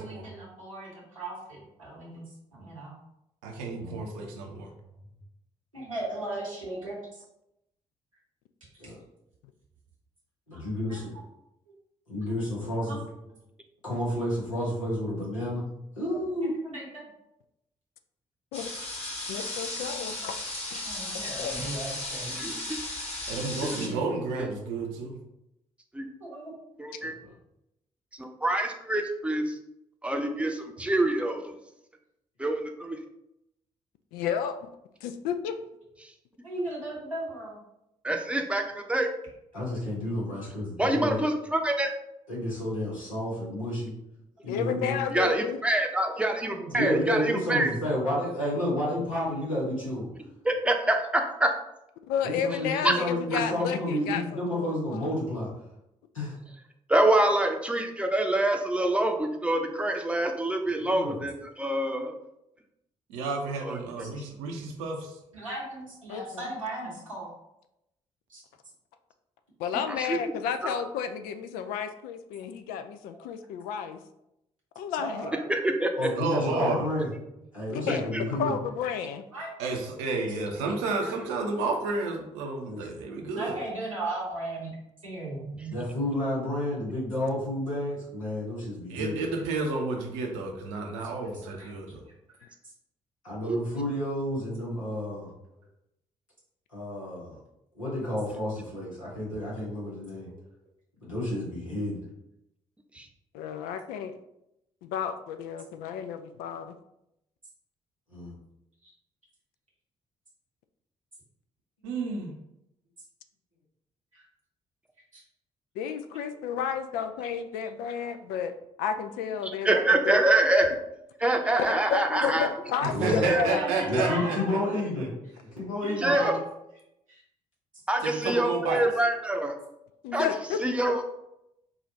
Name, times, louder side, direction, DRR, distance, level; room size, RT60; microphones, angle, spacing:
voice 1, 0.0-2.3 2.5-2.9 4.1-4.3 5.7-7.2 8.8-8.9 10.5-10.6 10.9-11.0 12.9-13.0 15.1-15.2 16.6-17.0 20.8-22.3 23.8-24.1 26.2-26.5 36.4-37.6 46.5-47.0 64.0-64.1 65.3-67.3 68.3-68.4 75.0-75.4 79.3-79.5 82.7-82.8 83.1-84.7 85.0-86.0 91.6-91.8 92.4-92.5 100.1-100.2 108.8-108.9 114.1-114.2 115.1-115.2 117.5-117.6 121.2-121.3 123.4-124.5 125.8-126.4 127.1-127.2, right 2 dB, 90° right, -7 dB, 1.1 m, -37 dB
voice 2, 3.4-4.7 23.3-25.2 63.1-65.2 76.2-76.8 79.6-83.5 88.9-92.0 111.8-112.3 122.8-125.1 128.0-128.8, right 3 dB, 70° right, 2 dB, 0.7 m, -31 dB
voice 3, 10.5-11.1 12.1-13.0 13.8-15.7 16.0-16.6 27.0-27.3 39.5-41.2 42.3-43.9 44.4-45.0 46.7-50.1 52.2-55.5 56.1-56.4 60.8-61.2 76.0-77.1 77.5-78.6 82.7-83.0 85.7-89.2 93.2-95.3 96.7-97.4 97.7-100.3 101.0-102.0 108.1-108.4 122.9-123.3 123.8-125.1 125.4-126.4, left 1 dB, 85° left, -7 dB, 1.2 m, -31 dB
sound 1, 18.5-23.9, left 2 dB, 40° left, 1.5 m, -35 dB
voice 4, 19.3-20.4 21.4-21.5 34.1-34.7 35.0-35.6 44.5-45.6 52.1-54.2 54.5-55.1 66.1-66.5 69.6-74.0 74.8-75.3 77.7-78.1 78.4-79.2 103.3-104.2 104.8-106.7 115.8-119.7 120.1-120.2 121.6-123.6 130.0-130.6, left 7 dB, 60° left, 8 dB, 0.4 m, -32 dB
voice 5, 22.3-22.8 23.6-23.9 24.3-24.5 25.9-26.1 26.8-27.1 28.1-29.6 30.0-30.5 30.8-31.4 32.4-33.0 38.0-39.1 40.8-41.9 45.1-47.7 50.4-51.5 52.8-52.9 56.9-62.1 63.6-63.8 70.0-70.2 70.6-70.8 75.5-76.1 77.9-78.0 93.5-93.6 102.9-103.1 119.6-120.7 121.2-122.5 123.2-123.5 126.0-126.4 127.9-129.6 130.1-130.3 130.6-131.0, right 1 dB, 5° right, 3 dB, 0.7 m, -26 dB
4.9 x 2.4 x 4.0 m, 0.84 s
figure-of-eight pair, 40°, 16 cm